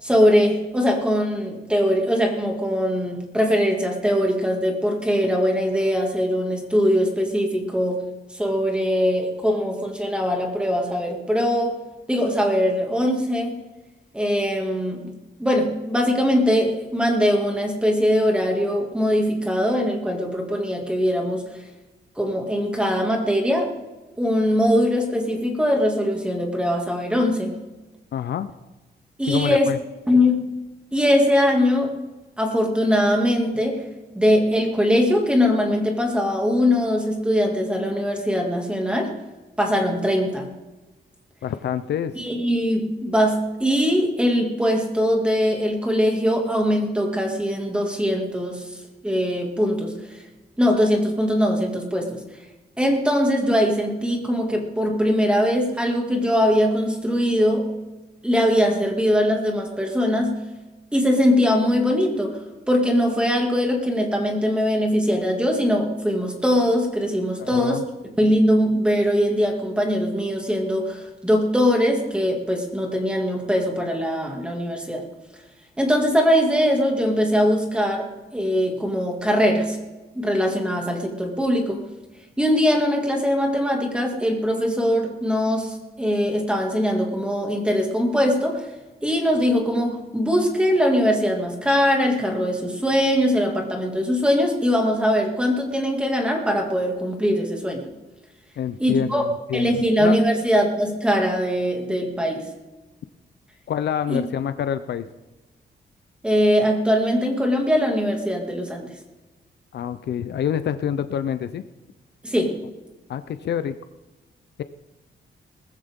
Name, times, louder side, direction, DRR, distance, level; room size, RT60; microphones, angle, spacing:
voice 1, 0.0-8.1 8.3-11.8 12.1-13.6 14.1-15.1 15.4-21.5 22.2-23.7 24.2-27.5 29.2-29.7 30.1-30.5 30.9-32.0 32.4-33.9 34.1-39.1 39.6-40.5 42.2-48.7 49.0-50.2 50.6-52.2 52.8-57.8 58.2-60.4 60.9-62.4 62.7-67.8 68.2-75.1 75.8-79.8 80.1-81.8 82.4-88.6 89.0-97.8 98.8-99.2 99.5-102.4 104.1-104.2 106.2-108.9 112.2-112.6, equal, 5° right, 1 dB, 2.4 m, -21 dB
voice 2, 28.1-28.5 29.3-29.8 41.4-42.2 67.4-67.8 98.6-100.2 103.7-105.1 109.7-111.6 113.1-113.8, left 9 dB, 75° left, 12 dB, 0.7 m, -27 dB
20.0 x 15.0 x 3.8 m, 1.1 s
wide cardioid pair, 170°, 18 cm